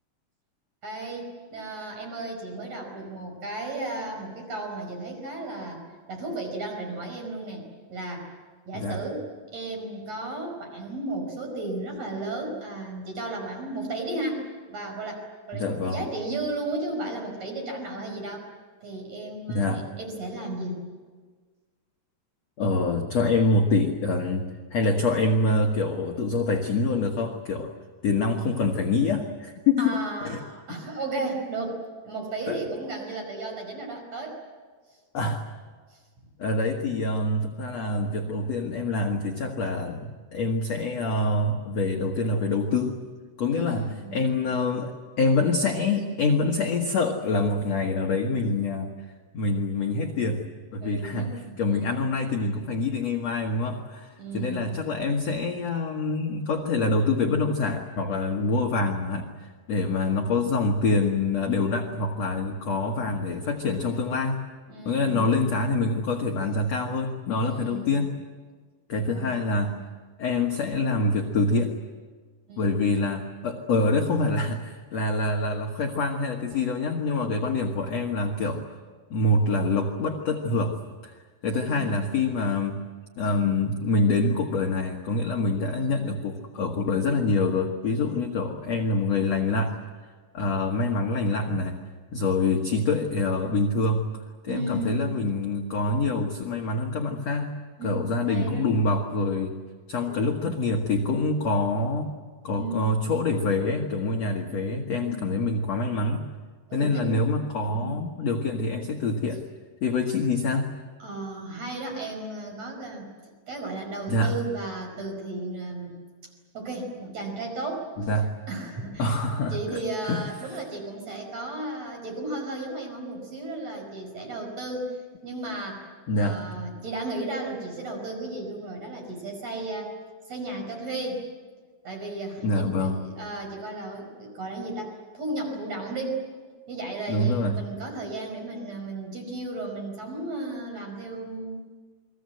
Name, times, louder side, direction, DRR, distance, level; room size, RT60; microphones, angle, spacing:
voice 1, 0.8-5.8 6.1-8.3 8.7-18.4 18.8-20.8 29.8-31.8 32.0-34.4 34.9-35.0 35.9-36.0 43.5-44.2 50.8-51.9 54.2-54.9 64.7-65.4 67.4-68.1 69.1-69.8 72.5-72.7 81.5-82.2 94.4-95.2 97.8-98.0 98.3-98.7 100.0-100.5 102.5-103.0 105.0-105.2 106.7-107.2 107.7-107.9 111.0-113.1 113.5-116.0 116.5-117.9 118.5-119.2 119.5-124.9 125.2-125.9 126.1-130.0 130.3-131.2 131.8-136.2 136.7-141.6, right 2 dB, 35° right, 2 dB, 6.2 m, -34 dB
voice 2, 15.5-16.0 19.5-19.9 22.6-27.8 28.0-30.0 30.2-30.4 30.7-30.8 32.5-32.6 35.1-35.4 36.4-43.0 43.4-48.9 49.3-50.4 50.7-51.3 51.6-64.4 64.8-68.1 68.9-69.7 70.2-71.8 72.6-78.6 79.1-82.8 83.2-89.8 90.3-91.8 92.1-97.5 97.8-99.5 99.9-102.1 102.4-106.2 106.7-109.4 109.8-110.7 114.1-114.3 118.0-118.3 119.0-119.8 120.1-120.2 126.1-126.7 132.4-133.0 137.1-137.6, left 3 dB, 65° left, 3 dB, 1.7 m, -26 dB
29.0 x 22.5 x 7.8 m, 1.5 s
omnidirectional pair, 5.1 m